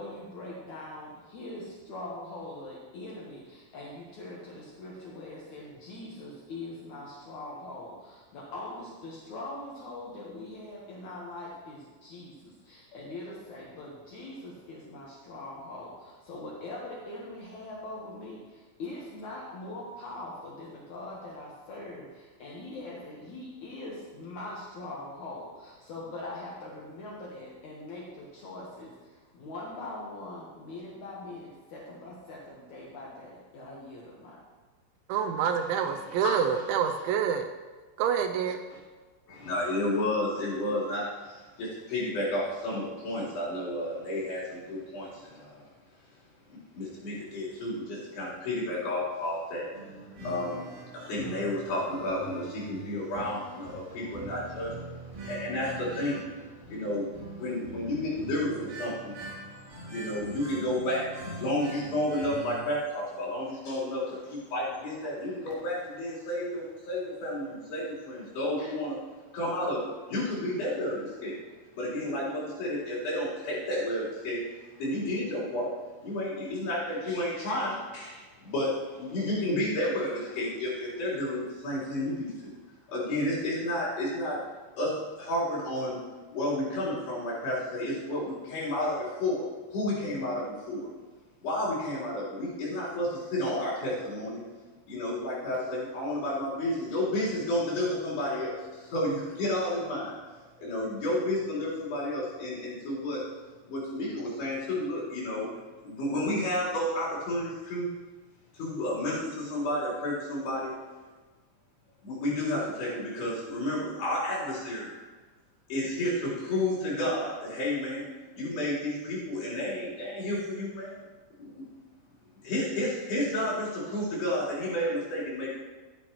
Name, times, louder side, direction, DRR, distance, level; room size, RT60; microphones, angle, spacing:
voice 1, 0.0-34.4, left 2 dB, 75° left, -4 dB, 1.7 m, -42 dB
voice 2, 35.1-37.5 38.0-38.6, right 8 dB, 80° right, 6 dB, 2.8 m, -27 dB
voice 3, 35.6-36.6 38.7-38.8 39.3-45.7 46.5-49.7 50.2-50.7 51.1-56.3 56.7-69.0 69.3-71.4 71.8-74.5 74.8-75.7 76.0-82.6 82.9-84.4 84.8-86.0 86.3-90.9 91.4-94.4 94.9-100.2 100.6-103.2 103.7-105.5 105.8-107.9 108.5-110.7 112.0-114.9 115.7-118.1 118.4-121.0 121.4-121.7 122.4-125.6, left 1 dB, 60° left, -9 dB, 5.8 m, -31 dB
sound 1, 49.7-62.6, right 2 dB, 65° right, 5.4 m, -43 dB
13.0 x 10.5 x 3.1 m, 1.3 s
omnidirectional pair, 5.6 m